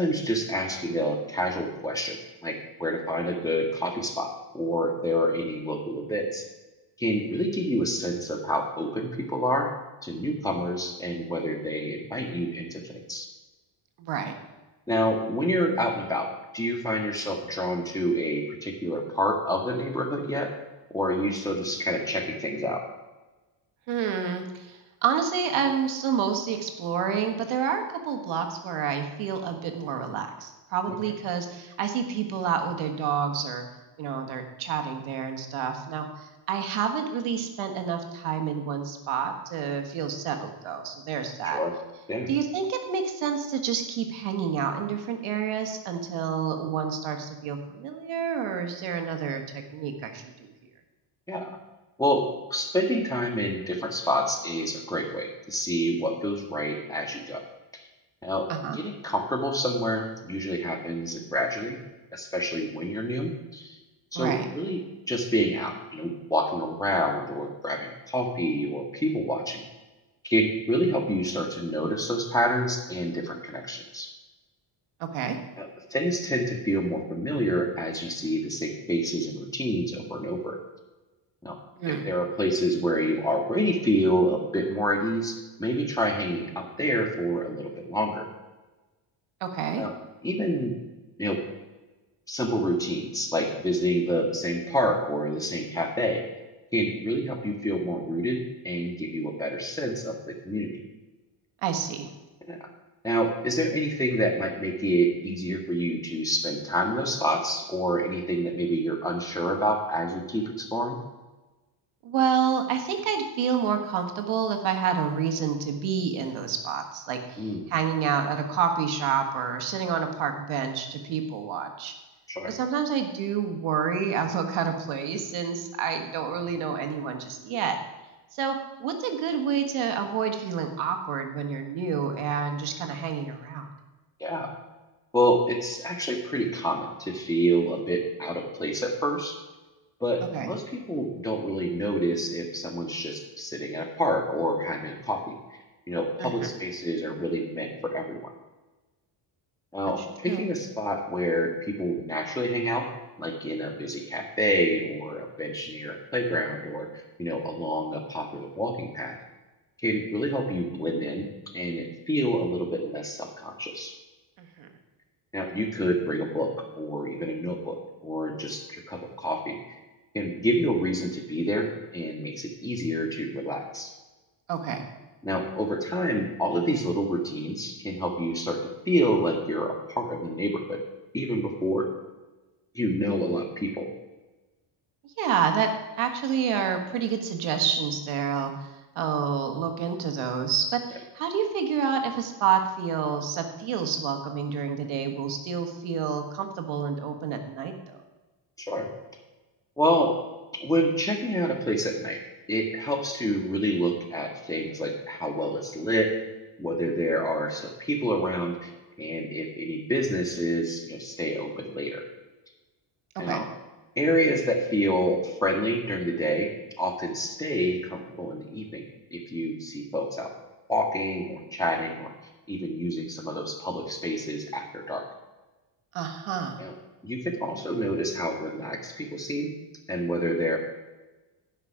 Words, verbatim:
Sometimes just asking a casual question, like where to find a good coffee spot or if there are any local events, can really give you a sense of how open people are to newcomers and whether they invite you into things. Right. Now, when you're out and about, do you find yourself drawn to a particular part of the neighborhood yet? Or are you still just kind of checking things out? Hmm. Honestly, I'm still mostly exploring, but there are a couple blocks where I feel a bit more relaxed. Probably Okay. because I see people out with their dogs or, you know, they're chatting there and stuff. Now, I haven't really spent enough time in one spot to feel settled though, so there's that. Sure. Yeah. Do you think it makes sense to just keep hanging out in different areas until one starts to feel familiar, or is there another technique I should do here? Yeah. Well, spending time in different spots is a great way to see what feels right as you go. Now, Uh-huh. getting comfortable somewhere usually happens gradually, especially when you're new. So, Right. really, just being out, you know, walking around or grabbing coffee or people watching can really help you start to notice those patterns and different connections. Okay. Uh, things tend to feel more familiar as you see the same faces and routines over and over. Now, if Mm. there are places where you already feel a bit more at ease, maybe try hanging out there for a little bit longer. Okay. Now, even you know, simple routines like visiting the same park or the same cafe can really help you feel more rooted and give you a better sense of the community. I see. Yeah. Now, is there anything that might make it easier for you to spend time in those spots or anything that maybe you're unsure about as you keep exploring? Well, I think I'd feel more comfortable if I had a reason to be in those spots, like Mm, hanging out at a coffee shop or sitting on a park bench to people watch. But sure. sometimes I do worry I'll look out of place since I don't really know anyone just yet. So, what's a good way to avoid feeling awkward when you're new and just kind of hanging around? Yeah. Well, it's actually pretty common to feel a bit out of place at first, but Okay. most people don't really notice if someone's just sitting at a park or having coffee. You know, public Hmm. spaces are really meant for everyone. Now, That's true. picking a spot where people naturally hang out, like in a busy cafe or a bench near a playground or, you know, along a popular walking path, can really help you blend in and feel a little bit less self-conscious. Hmm. Now, you could bring a book or even a notebook or just your cup of coffee and give you a reason to be there and makes it easier to relax. Okay. Now, over time, all of these little routines can help you start to feel like you're a part of the neighborhood, even before you know a lot of people. Yeah, that actually are pretty good suggestions there. I'll, I'll look into those. But Yeah. how do you figure out if a spot feels that feels welcoming during the day will still feel comfortable and open at night though? Sure. Well, when checking out a place at night, it helps to really look at things like how well it's lit, whether there are still people around, and if any businesses, you know, stay open later. Okay. Now, areas that feel friendly during the day often stay comfortable in the evening if you see folks out walking or chatting or even using some of those public spaces after dark. Uh-huh. Now, you can also notice how relaxed people seem and whether they're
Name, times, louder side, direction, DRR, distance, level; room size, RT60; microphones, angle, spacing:
voice 1, 0.0-6.4 7.0-9.7 10.0-13.3 14.9-16.3 16.5-20.5 20.9-22.8 30.9-31.1 41.4-41.7 42.1-42.3 51.3-51.6 52.0-57.4 58.2-58.5 58.7-61.8 62.1-63.8 64.1-64.8 65.1-69.6 70.2-74.1 75.6-80.6 81.4-81.6 82.0-88.2 89.8-89.9 90.2-90.7 91.2-91.4 92.3-96.2 96.7-100.8 102.5-102.6 103.0-111.0 117.4-117.7 122.3-122.5 134.2-134.5 135.1-139.3 140.0-145.3 145.9-148.2 149.7-152.9 153.2-159.2 159.8-161.3 161.5-163.9 165.3-169.6 170.1-173.9 175.2-178.6 178.9-180.8 181.1-181.9 182.7-183.9 198.6-198.9 199.8-200.1 200.6-202.2 202.5-206.1 206.6-208.7 209.0-212.0 213.2-213.5 214.0-220.3 220.7-222.1 222.5-225.0 226.6-226.7 227.0-229.5 229.9-230.6, equal, 5° left, 2 dB, 2.0 m, -28 dB
voice 2, 14.0-14.3 23.9-33.6 34.0-41.6 42.3-50.5 58.5-58.8 64.1-64.5 75.0-75.4 81.8-82.1 89.4-89.8 101.6-102.1 112.0-121.9 122.5-127.8 128.3-133.7 140.3-140.5 146.2-146.5 150.0-150.5 164.4-164.7 174.5-174.9 185.2-185.7 186.0-188.5 188.9-198.0 213.1-213.4 225.9-226.6, right 7 dB, 90° right, 5 dB, 1.6 m, -28 dB
16.5 x 5.9 x 4.9 m, 1.1 s
cardioid pair, 105°, 47 cm